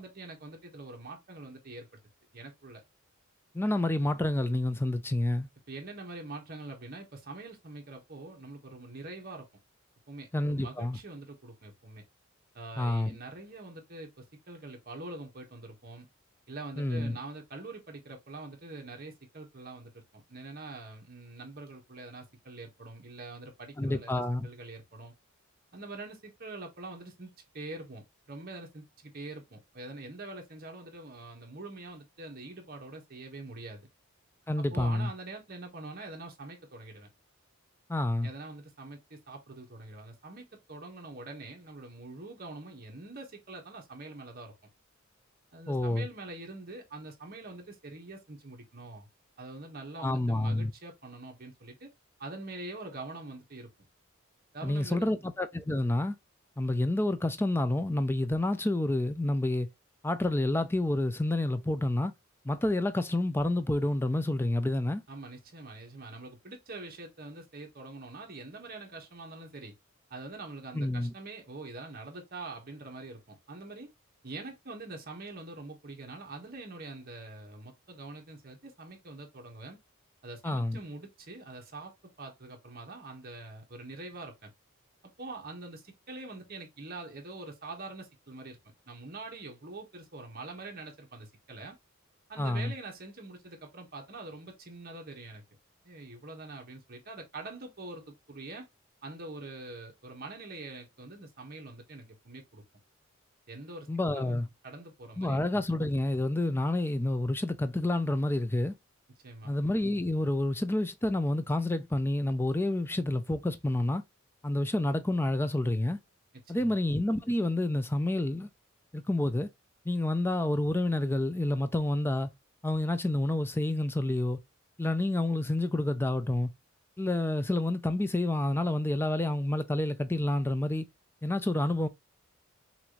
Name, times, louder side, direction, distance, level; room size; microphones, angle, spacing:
voice 1, 0.0-1.9 2.3-2.8 5.7-9.5 10.1-12.0 12.5-16.1 16.5-25.1 25.7-33.9 34.6-37.1 38.2-44.7 45.5-49.1 49.4-51.9 52.2-53.7 54.5-55.2 65.1-69.7 70.1-73.9 74.2-79.8 80.2-84.5 85.2-88.6 88.9-91.8 92.3-95.4 95.8-98.7 99.0-102.6 103.5-104.4 104.6-105.4 109.2-109.5 116.5-116.8, right 2 dB, 45° right, 1.5 m, -44 dB
voice 2, 3.5-5.5 10.3-11.0 12.8-13.2 16.8-17.2 23.8-24.5 34.5-35.1 37.9-38.3 45.7-46.1 50.0-50.7 54.6-56.1 56.6-59.7 60.0-62.1 62.4-65.0 70.7-71.1 80.4-80.8 92.4-92.7 103.9-104.5 105.2-108.7 109.5-114.0 114.4-116.0 116.5-118.5 118.9-119.5 119.9-122.3 122.6-124.4 124.8-126.5 127.0-130.8 131.2-131.9, left 1 dB, 10° left, 0.5 m, -29 dB
5.9 x 2.7 x 3.1 m
head